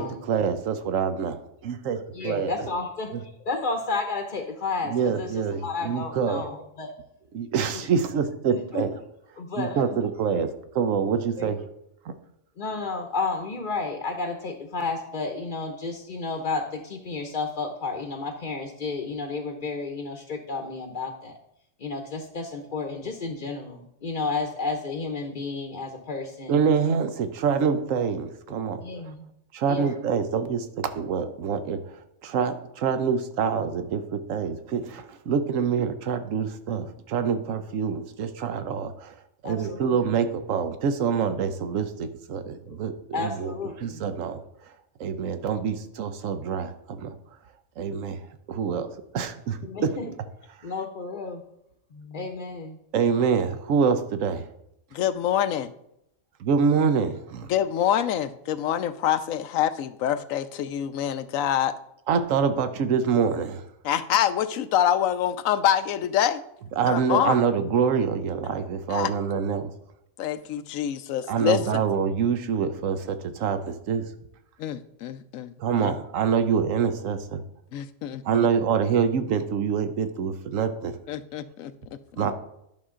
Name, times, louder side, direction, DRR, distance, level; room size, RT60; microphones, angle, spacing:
voice 1, 0.0-2.7 3.1-3.2 4.8-6.4 7.3-8.9 9.6-10.5 10.7-11.6 12.0-12.1 26.5-28.8 29.2-39.1 39.4-43.5 43.8-44.4 45.0-47.1 47.8-48.2 48.5-50.0 52.9-54.4 56.4-57.5 62.1-63.6 66.8-69.7 71.3-74.1 75.6-77.4 78.2-81.0 82.2-82.3, right 6 dB, 75° right, 10 dB, 1.1 m, -26 dB
voice 2, 2.1-7.0 8.5-8.9 9.4-10.0 11.4-11.5 12.6-21.4 21.8-26.6 28.8-29.2 29.7-29.9 39.4-39.9 43.1-44.0 49.6-50.0 50.6-51.4 51.9-52.8, left 3 dB, 40° left, 3 dB, 0.9 m, -32 dB
voice 3, 54.9-55.7 57.5-61.7 63.8-66.4 66.9-67.4 68.9-69.1 70.2-71.8 74.6-75.5 75.8-75.9 77.7-78.2 81.1-81.7 82.2-82.3, left 10 dB, 80° left, 13 dB, 1.0 m, -25 dB
10.5 x 6.3 x 3.8 m, 0.79 s
omnidirectional pair, 1.4 m